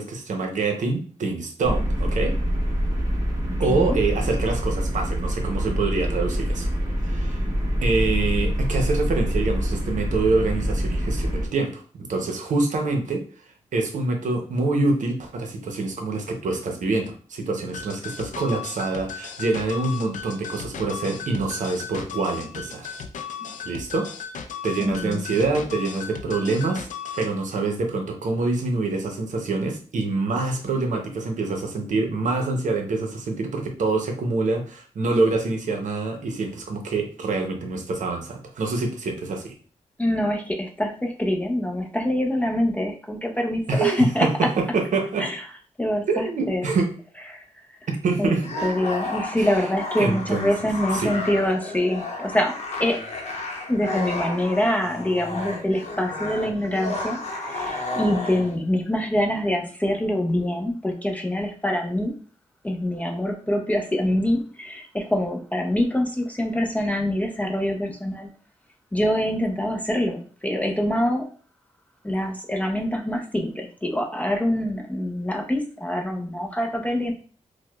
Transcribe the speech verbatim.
que se llama Getting Things Done, ¿ok? O eh, hacer que las cosas pasen, no sé cómo se podría traducir eso. Eh, ¿a qué hace referencia, digamos, este método de organización y gestión del tiempo? Entonces, justamente es un método muy útil para situaciones como las que tú estás viviendo, situaciones en las que estás colapsada, llena de un montón de cosas por hacer y no sabes por cuál empezar. ¿Listo? Te llenas de ansiedad, te llenas de problemas, pero no sabes de pronto cómo disminuir esas sensaciones y más problemáticas empiezas a sentir, más ansiedad empiezas a sentir porque todo se acumula, no logras iniciar nada y sientes como que realmente no estás avanzando. No sé si te sientes así. No, es que estás describiendo, me estás leyendo la mente, es con qué permiso. Te basaste. Y sí, la verdad es que muchas veces me he sí. sentido así. O sea, eh, desde mi manera, digamos, desde el espacio de la ignorancia y de mis mismas ganas de hacerlo bien, porque al final es para mí, es mi amor propio hacia mí, es como para mi construcción personal, mi desarrollo personal. Yo he intentado hacerlo, pero he tomado las herramientas más simples. Digo, agarro un lápiz, agarro una hoja de papel y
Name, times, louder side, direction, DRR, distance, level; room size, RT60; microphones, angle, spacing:
voice 1, 0.0-2.3 3.6-6.7 7.0-7.4 7.8-13.2 13.7-22.9 23.6-24.1 24.6-26.9 27.2-39.5 43.7-45.3 46.1-46.9 47.9-48.5 49.4-49.5 50.0-50.5 50.9-51.1, right 3 dB, 75° right, 3 dB, 0.6 m, -25 dB
sound 1, 1.6-11.5, equal, 25° right, 0.8 m, -25 dB
sound 2, 17.7-27.3, left 6 dB, 80° left, 0.4 m, -36 dB
voice 2, 24.8-25.2 40.0-44.3 45.2-45.4 45.8-46.7 47.3-47.4 47.7-47.8 48.2-53.0 53.7-62.1 62.6-68.3 68.9-71.3 72.0-77.1, left 1 dB, 10° left, 2 dB, 0.5 m, -25 dB
sound 3, 48.4-58.5, left 2 dB, 55° left, 0.7 m, -32 dB
4.6 x 2.1 x 2.2 m, 0.41 s
wide cardioid pair, 125°, 13 cm